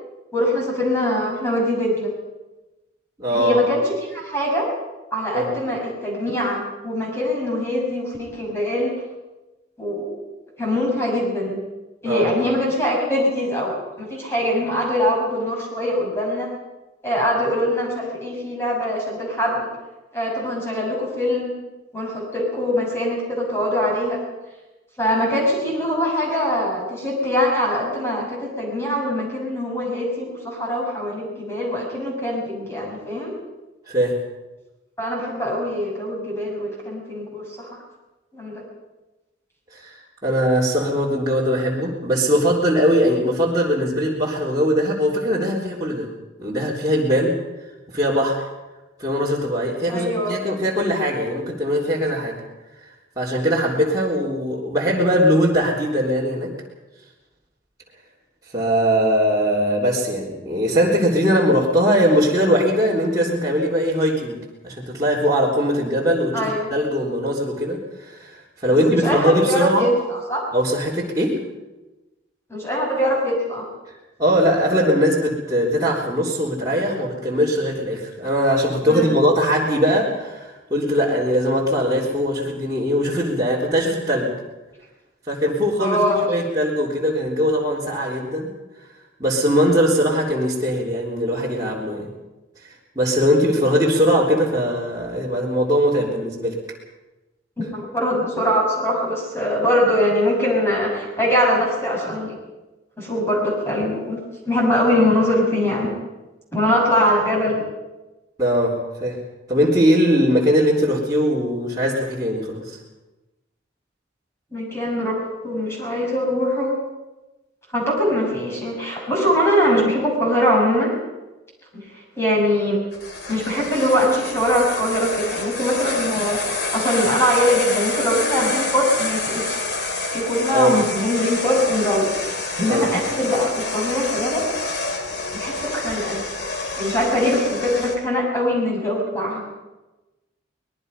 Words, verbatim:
ورحنا سافرنا رحنا وادي دجلة. هي ما اه كانش فيها حاجة على قد اه ما التجميعة، ومكان إنه هادي وفيه جبال وكان ممتع جدا. هي يعني هي اه ما كانش فيها اكتيفيتيز او مفيش حاجه، هم قعدوا يلعبوا بالنار شويه قدامنا. آه، قعدوا يقولوا لنا مش عارفه ايه، في لعبه شد الحبل. آه، طب هنشغل لكم فيلم ونحط لكم مساند كده تقعدوا عليها. فما كانش فيه اللي هو حاجه تشد يعني، على قد ما كانت التجميعة والمكان ان هو هادي وصحراء وحواليه جبال واكنه كامبينج يعني، فاهم؟ فاهم. فانا بحب قوي جو الجبال والكامبينج والصحراء جامدة. انا الصراحه برضه الجو ده بحبه، بس بفضل قوي يعني بفضل بالنسبه لي البحر وجو دهب. هو الفكره ان دهب فيها كل ده، يعني دهب فيها جبال وفيها بحر وفيها مناظر طبيعيه، فيها جزء فيها ايوه. فيها كل حاجه، يعني ممكن تعمل فيها كذا حاجه. فعشان كده حبيتها، و- وبحب بقى البلو هول تحديدا اللي يعني هناك. ف بس يعني يعني سانت كاترين انا لما رحتها، هي المشكله الوحيده ان انت لازم تعملي بقى ايه هايكنج عشان تطلعي فوق على قمه الجبل وتشوفي ايوه، الثلج والمناظر وكده. فلو بس انت مش اي بتفضلي حد بيعرف بصراحه يطلع، او صح؟ صحتك ايه. مش اي حد بيعرف يطلع. اه لا، اغلب الناس بت... بتتعب في النص وبتريح وما بتكملش لغايه الاخر. انا عشان كنت واخد الموضوع امم. تحدي بقى، قلت لا يعني لازم اطلع لغايه فوق واشوف الدنيا ايه واشوف ال- يعني كنت عايز اشوف التلج. فكان فوق خالص في اه. شويه تلج وكده، وكان الجو طبعا ساقع جدا. بس المنظر الصراحه كان يستاهل يعني ان الواحد يتعب له يعني. بس لو انت بتفرهدي بسرعه وكده فهيبقى الموضوع متعب بالنسبه لك. انا بفرهد بسرعة بصراحة، بس برضه يعني ممكن اجي على نفسي عشان اشوف برضه التلج. بحب قوي المناظر دي يعني، وانا اطلع على الجبل. اه فاهم. طب انت ايه المكان اللي انت روحتيه ومش عايز تروحيه تاني خلاص؟ مكان رحت ومش عايزة اروحه، اعتقد ما فيش يعني. بص، هو انا مش بحب القاهرة عموما يعني. مش بحب اللي هو امشي في شوارع القاهرة كده. ممكن مثلا عشان انا عيالة جدا، ممكن لو رحنا دريم بارك ماشي، في كلنا اه مصريين دريم بارك ونروح. انما اه انزل بقى في القاهرة كبلد بحس بخنقة. مش عارفة ليه، بس بجد بتخنق قوي من الجو بتاعها.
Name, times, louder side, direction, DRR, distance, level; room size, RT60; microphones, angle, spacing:
voice 1, 0.3-2.1 3.3-3.8 4.1-4.6 5.1-8.9 9.8-10.1 10.6-11.6 12.0-13.7 14.0-16.5 17.0-19.7 20.1-21.5 21.9-24.2 25.0-33.3 35.0-37.7 38.3-38.6 49.9-50.4 66.3-66.7 68.9-70.4 72.5-73.7 78.9-79.2 85.8-86.3 97.6-102.3 103.0-104.2 104.4-105.9 106.5-107.6 114.5-116.7 117.7-120.9 121.7-121.8 122.1-122.8 123.2-129.6 130.1-132.1 132.6-134.4 135.3-136.2 136.8-139.5, left 1 dB, 15° left, -2 dB, 6.6 m, -22 dB
voice 2, 3.2-3.6 5.3-5.5 12.0-12.3 33.9-34.2 39.7-46.1 46.4-47.4 47.9-48.4 49.0-52.4 53.2-56.5 58.5-64.4 64.6-69.9 70.5-71.4 73.9-84.3 85.3-86.0 86.2-88.5 89.2-92.1 92.6-96.6 108.4-109.2 109.5-112.8 130.5-130.8 132.7-132.9, equal, 20° right, -7 dB, 3.6 m, -20 dB
sound 1, 122.9-138.0, left 3 dB, 60° left, 3.4 m, -27 dB
25.0 x 21.0 x 5.6 m, 1.1 s
head